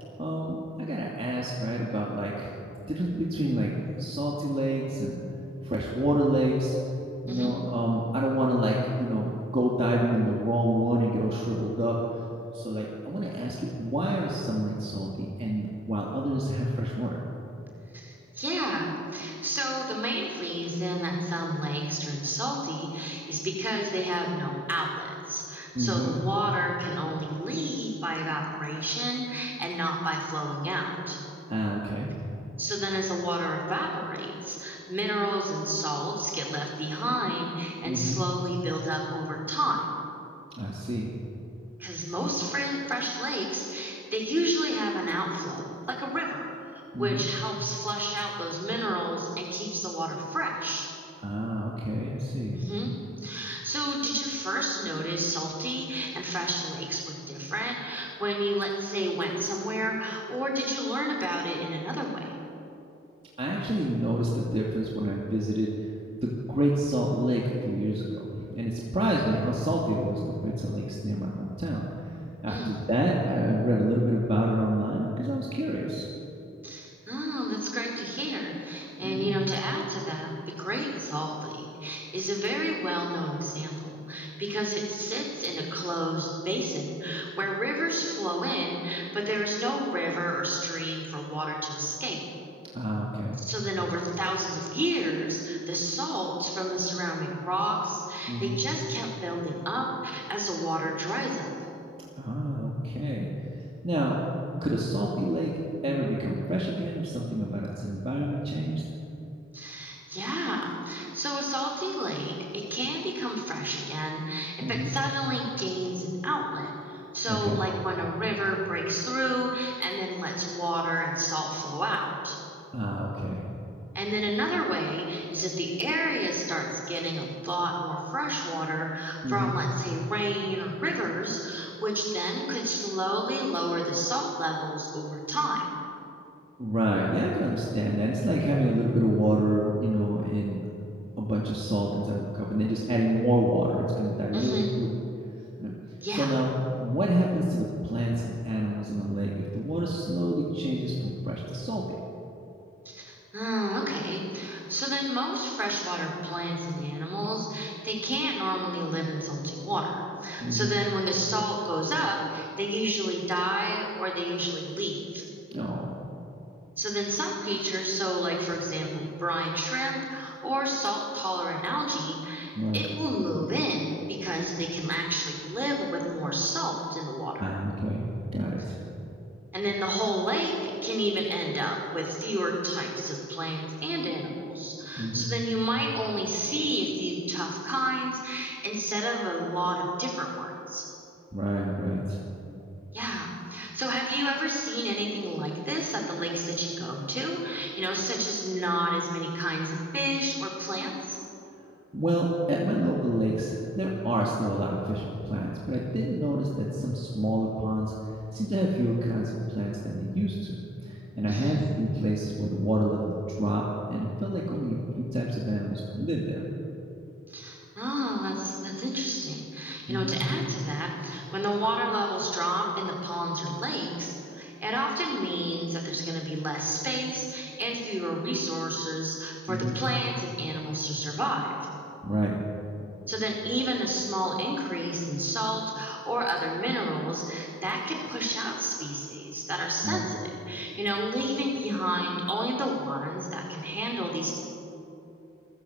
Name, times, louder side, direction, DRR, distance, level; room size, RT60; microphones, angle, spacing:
voice 1, 0.2-2.5 2.9-5.2 5.6-6.8 7.2-12.0 12.5-17.2 25.7-26.2 31.5-32.1 37.8-38.2 40.5-41.1 46.9-47.2 51.2-52.6 63.4-65.9 66.2-71.9 72.4-76.1 79.0-79.3 92.7-93.4 98.3-98.6 102.2-103.3 103.8-104.2 104.6-105.5 105.8-108.9 114.6-114.9 117.3-117.6 122.7-123.4 129.2-129.6 136.6-140.6 141.2-144.9 145.6-145.8 146.1-146.5 146.8-151.8 160.4-160.8 165.5-166.0 172.6-172.9 177.4-178.8 185.0-185.3 191.3-192.2 201.9-216.4 219.9-220.2 229.5-229.7 232.0-232.4 239.8-240.1, right 1 dB, 30° right, -3 dB, 2.7 m, -28 dB
voice 2, 17.9-31.2 32.6-39.9 41.8-50.9 52.5-52.9 53.2-62.4 72.5-72.7 76.6-92.2 93.4-101.5 109.5-122.4 123.9-135.7 144.3-144.7 146.0-146.3 152.8-165.3 166.8-177.6 179.5-190.9 192.9-201.2 211.3-211.6 217.3-231.7 233.1-244.3, right 1 dB, 10° right, 0 dB, 4.9 m, -30 dB
29.0 x 22.0 x 8.2 m, 2.9 s
head